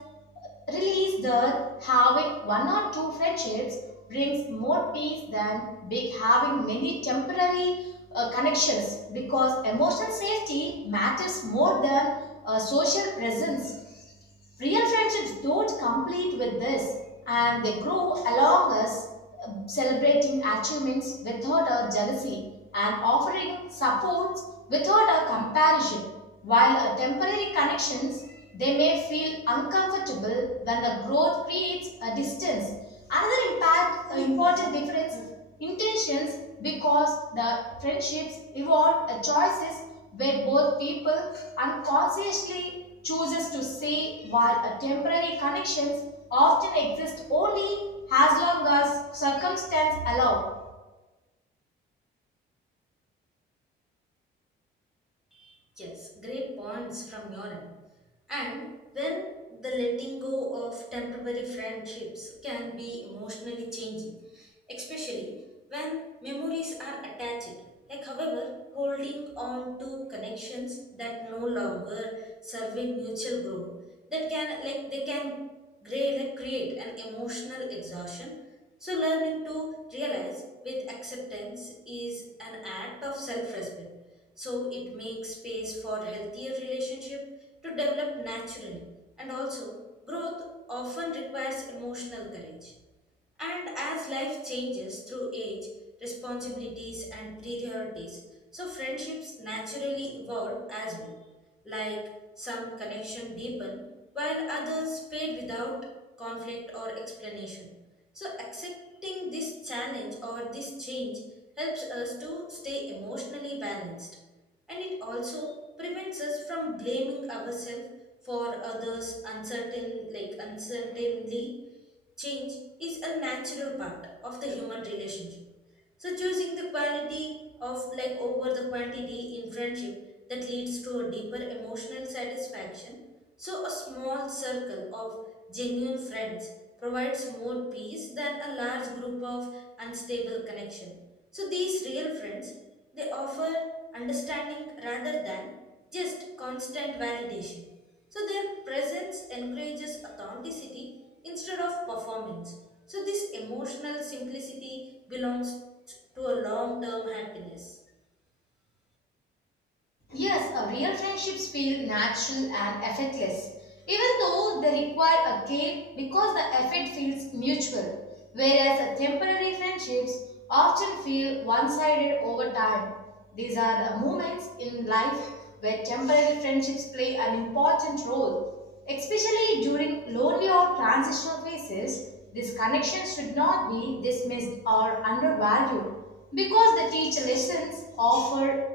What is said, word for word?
released that having one or two friendships brings more peace than big having many temporary uh, connections because emotional safety matters more than uh, social presence. Real friendships don't complete with this and they grow along us, uh, celebrating achievements without a jealousy and offering support without a comparison. While uh, temporary connections they may feel uncomfortable when the growth creates a distance. Another impact, uh, important difference intentions because the friendships evolve uh, choices where both people unconsciously chooses to say while a temporary connections often exist only as long as circumstance allow. Yes, great points from your end. And when the letting go of temporary friendships can be emotionally changing, especially when memories are attached. Like, however, holding on to connections that no longer serve a mutual growth, that can like they can gra- like create an emotional exhaustion. So, learning to realize with acceptance is an act of self-respect. So, it makes space for healthier relationship to develop naturally. And also, growth often requires emotional courage. And as life changes through age, responsibilities, and priorities, so friendships naturally evolve as well. Like some connection deepen, while others fade without conflict or explanation. So accepting this challenge or this change helps us to stay emotionally balanced. And it also prevents us from blaming ourselves for others uncertain like uncertainly. Change is a natural part of the human relationship. So choosing the quality of like over the quantity in friendship that leads to a deeper emotional satisfaction. So a small circle of genuine friends provides more peace than a large group of unstable connection. So these real friends they offer understanding rather than just constant validation. So their presence encourages authenticity instead of performance. So this emotional simplicity belongs t- to a long term happiness. Yes, uh, real friendships feel natural and effortless, even though they require a care because the effort feels mutual, whereas uh, temporary friendships often feel one sided over time. These are the moments in life where temporary friendships play an important role, especially during lonely or transitional phases. This connection should not be dismissed or undervalued because they teach lessons, offer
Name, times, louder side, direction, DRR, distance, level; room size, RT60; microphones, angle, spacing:
voice 1, 0.7-3.7 4.1-12.1 12.4-13.7 14.6-16.9 17.3-19.0 19.4-22.4 22.7-24.3 24.7-26.0 26.4-32.7 33.1-35.2 35.6-36.3 36.6-38.3 38.5-39.8 40.1-42.7 43.0-46.0 46.3-47.8 48.1-50.4 160.1-163.5 163.9-167.9 168.3-170.2 170.5-172.9 173.3-175.3 175.6-178.3 178.9-182.0 182.3-185.8 186.3-188.6, equal, 55° left, -3 dB, 1.1 m, -26 dB
voice 2, 55.3-57.7 58.3-58.7 58.9-65.3 65.7-67.6 67.9-73.7 74.1-75.3 75.8-78.4 78.8-83.9 84.4-87.2 87.6-88.9 89.2-89.7 90.0-92.7 93.4-95.7 96.0-98.2 98.5-101.1 101.6-102.0 102.4-103.8 104.1-105.8 106.2-107.7 108.1-108.7 109.0-111.2 111.6-114.1 114.7-117.9 118.2-121.5 122.2-125.4 126.0-130.0 130.3-133.0 133.4-135.2 135.5-136.5 136.8-141.0 141.3-142.5 142.9-145.5 145.9-147.7 148.1-150.9 151.2-152.5 152.9-155.5 155.9-157.8, equal, 5° right, -4 dB, 1.5 m, -34 dB
5.7 x 2.2 x 3.9 m, 1.1 s
cardioid pair, 90°, 20 cm